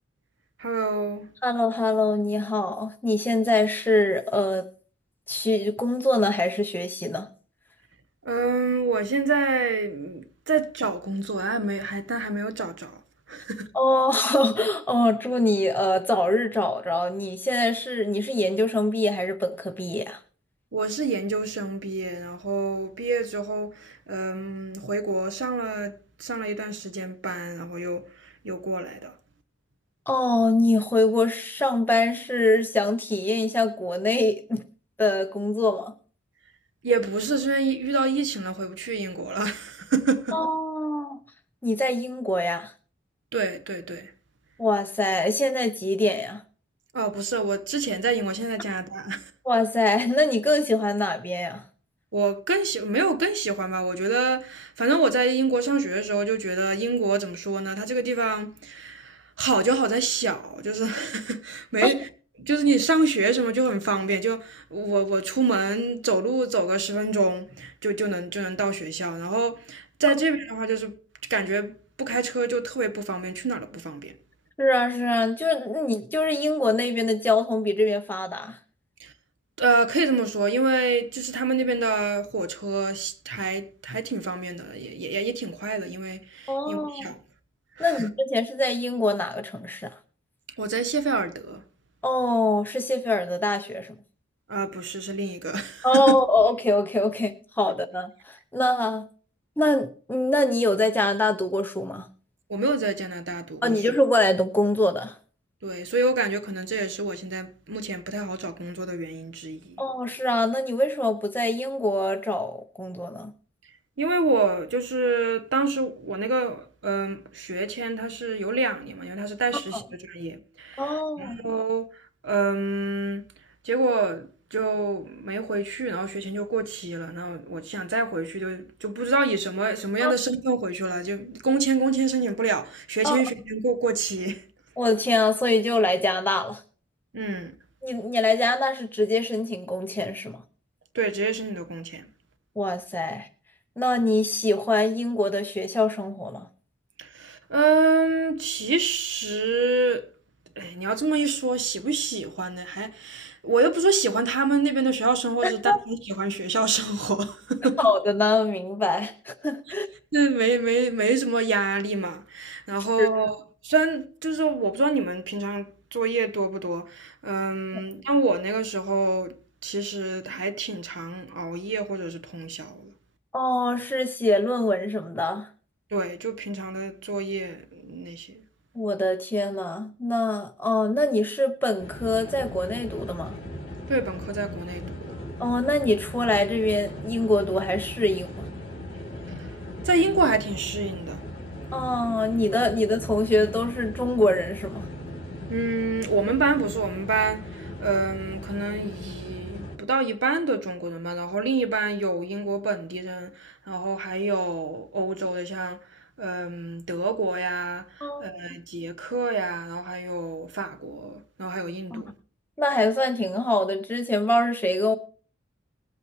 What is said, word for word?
Hello，h e l l o h e l l o 你好，你现在是呃去工作呢还是学习呢？嗯，我现在嗯在找工作，还没还但还没有找着。哦哦，祝你呃早日找着。你现在是你是研究生毕业还是本科毕业啊？我是研究生毕业，然后毕业之后，嗯，回国上了上了一段时间班，然后又又过来的。哦，你回国上班是想体验一下国内的工作吗？也不是，是因为遇到疫情了，回不去英国了。哦，你在英国呀？对对对，哇塞，现在几点呀？哦，不是，我之前在英国，现在在加拿大。哇塞，那你更喜欢哪边呀？我更喜没有更喜欢吧，我觉得反正我在英国上学的时候就觉得英国怎么说呢，它这个地方好就好在小，就是没就是你上学什么就很方便，就我我出门走路走个十分钟就就能就能到学校，然后在这边的话就是感觉不开车就特别不方便，去哪儿都不方便。是啊，是啊，就是你就是英国那边的交通比这边发达。呃，可以这么说，因为就是他们那边的火车还还挺方便的，也也也也挺快的，因为因为小。哦，那你之前是在英国哪个城市啊？我在谢菲尔德。哦，是谢菲尔德大学是吗？啊、不是，是另一个。哦，OK OK OK，好的呢。那那那你有在加拿大读过书吗？我没有在加拿大读哦，过书。你就是过来读工作的。对，所以我感觉可能这也是我现在目前不太好找工作的原因之一。哦，是啊，那你为什么不在英国找工作呢？因为我就是当时我那个嗯、学签它是有两年嘛，因为它是带实习的专业，然哦，后嗯结果就没回去，然后学签就过期了，然后我想再回去就就不知道以什么什么样的身份回去了，就工签工签申请不了，学签学哦，签过过期。我的天啊，所以就来加拿大了。嗯，你你来加拿大是直接申请工签是吗？对，直接申请的工签。哇塞，那你喜欢英国的学校生活吗？嗯，其实，哎，你要这么一说，喜不喜欢呢？还，我又不说喜欢他们那边的学校生活，是单纯喜欢学校生活。好的呢，明白。就是没没没什么压力嘛。然后虽然就是我不知道你们平常作业多不多，嗯，但我那个时候其实还挺常熬夜或者是通宵的。哦，是写论文什么的。对，就平常的作业那些。我的天呐，那哦，那你是本科在国内读的吗？对，本科在国内读。哦，那你出来这边英国读还适应吗？在英国还挺适应的。哦，你的你的同学都是中国人是吗？嗯，我们班不是我们班，嗯，可能一不到一半的中国人吧，然后另一半有英国本地人，然后还有欧洲的，像嗯德国呀，呃捷克呀，然后还有法国，然后还有印度。那还算挺好的。之前不知道是谁跟我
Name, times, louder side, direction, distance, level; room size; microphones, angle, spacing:
voice 1, 0.6-1.3 8.2-12.9 13.3-13.7 20.7-25.9 26.2-28.0 28.4-29.1 36.8-40.4 43.3-44.1 46.9-49.2 52.1-62.0 62.4-70.9 71.3-74.1 79.0-79.1 79.6-87.2 87.8-88.0 90.6-91.6 94.5-96.2 102.5-103.8 105.6-109.8 114.0-119.8 120.1-121.9 122.2-123.2 123.6-134.4 137.1-137.5 140.9-142.1 147.0-150.0 150.6-157.8 160.1-163.4 163.6-169.3 169.6-172.9 175.9-178.4 183.9-185.0 189.8-191.2 195.5-205.8 206.2-212.1, right 4 dB, 65° right, 0.9 m, -26 dB
voice 2, 1.4-4.7 5.3-7.3 13.7-20.2 30.1-34.6 35.0-35.9 40.3-41.2 41.6-42.7 44.6-46.4 49.4-51.6 61.8-61.9 70.1-70.2 74.6-78.6 86.5-87.2 87.8-89.9 92.0-93.9 95.8-99.0 99.6-102.1 103.6-105.1 109.8-113.3 119.7-119.8 120.8-121.4 130.0-130.1 133.0-133.2 134.8-136.6 137.8-140.4 142.6-143.3 143.8-146.5 155.4-155.8 157.8-159.9 163.0-163.1 167.7-167.8 173.3-175.5 178.8-183.4 185.4-188.5 191.7-194.9 208.0-208.4 211.9-212.0 212.6-215.0, left 2 dB, 10° left, 0.7 m, -24 dB
sound 1, 181.8-199.8, left 1 dB, 30° left, 3.5 m, -38 dB
21.0 x 8.0 x 3.2 m
head